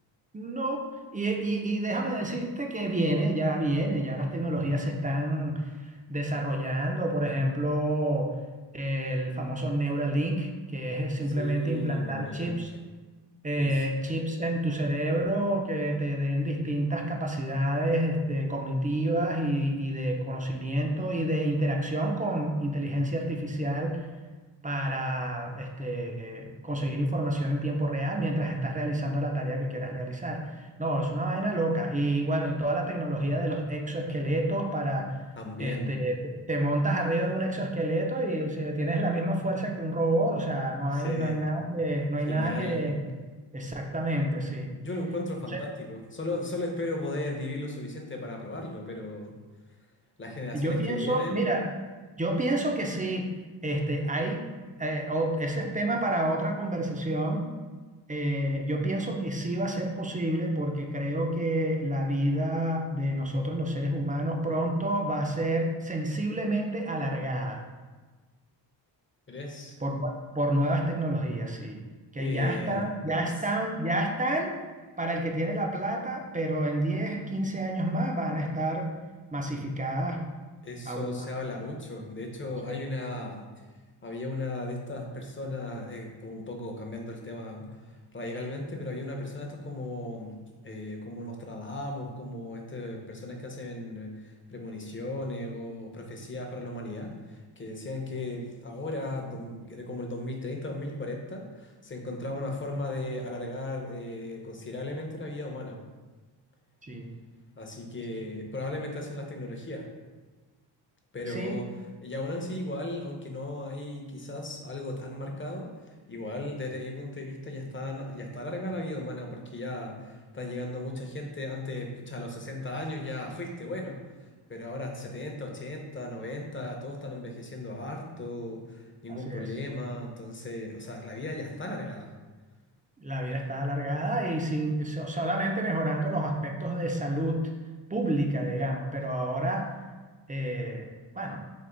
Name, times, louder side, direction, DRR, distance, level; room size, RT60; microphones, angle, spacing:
voice 1, 0.3-0.8 1.1-8.3 8.7-12.7 13.4-24.0 24.6-35.2 35.6-36.2 36.5-43.0 43.5-44.7 45.5-45.6 50.5-51.7 52.2-53.3 53.6-54.4 54.8-57.5 58.1-67.6 69.8-71.8 72.1-74.6 75.0-78.9 79.3-80.2 80.9-81.3 82.6-82.8 106.9-107.1 111.3-111.6 129.3-129.4 133.0-137.5 137.9-139.7 140.3-141.4, right 1 dB, 15° right, 2 dB, 0.5 m, -29 dB
voice 2, 11.3-12.6 13.6-13.9 35.4-36.0 40.9-41.4 42.3-42.8 44.6-49.4 50.2-51.6 69.3-69.8 72.2-72.9 80.6-83.5 84.0-105.8 107.6-109.8 111.1-111.7 112.0-115.7 116.1-124.0 124.5-132.1, left 1 dB, 25° left, 1 dB, 0.8 m, -36 dB
3.6 x 2.4 x 3.8 m, 1.3 s
cardioid pair, 55°, 49 cm